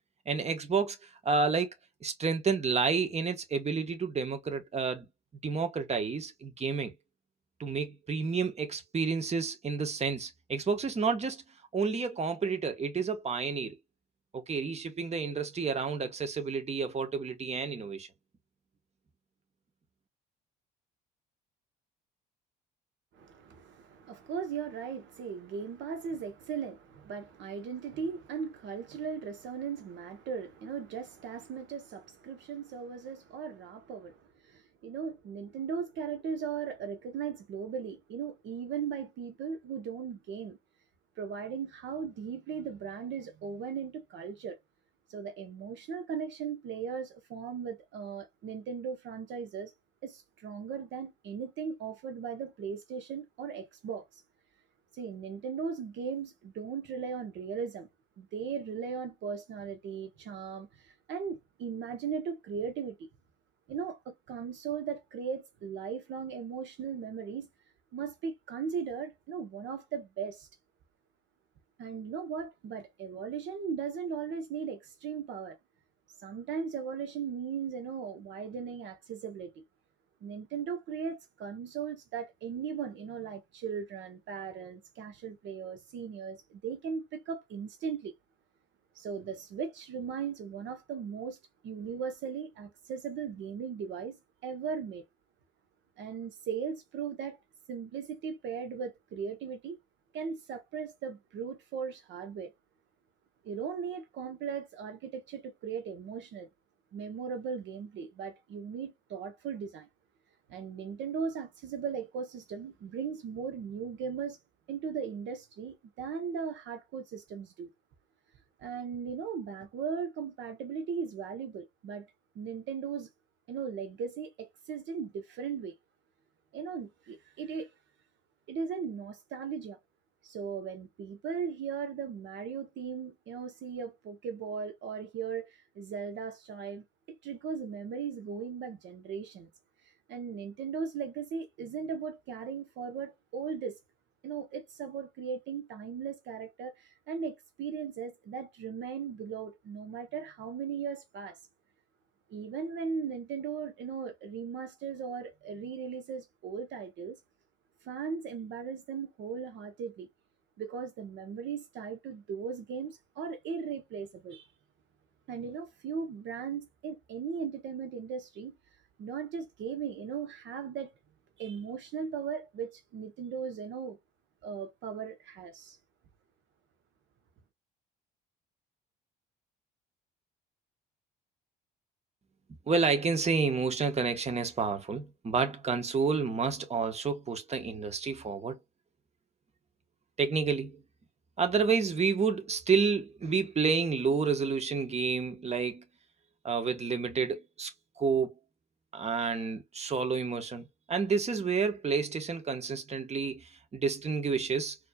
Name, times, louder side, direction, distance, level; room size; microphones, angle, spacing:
voice 1, 0.3-1.7 2.0-5.1 5.4-6.9 7.6-11.4 11.7-13.8 14.3-18.1 182.7-188.6 190.2-190.8 191.4-195.8 196.4-197.7 198.0-198.3 198.9-204.8, right 5 dB, 30° right, 1.2 m, -30 dB
voice 2, 23.1-40.6 41.2-44.6 45.1-49.7 50.0-54.2 54.9-57.9 58.2-63.1 63.7-67.5 67.9-70.5 71.8-75.6 76.2-79.6 80.2-88.1 88.9-91.4 91.6-95.0 96.0-97.4 97.7-99.8 100.1-102.5 103.4-106.5 106.9-109.9 110.5-114.4 114.7-117.7 118.6-122.1 122.3-123.1 123.5-125.8 126.5-127.7 128.5-129.8 130.2-139.5 140.1-143.8 144.2-151.4 152.3-157.2 157.8-160.1 160.6-164.5 165.3-168.5 169.0-170.9 171.4-174.0 174.4-175.8, right 6 dB, 60° right, 1.0 m, -38 dB
4.3 x 3.1 x 2.3 m
hypercardioid pair, 65°, 21 cm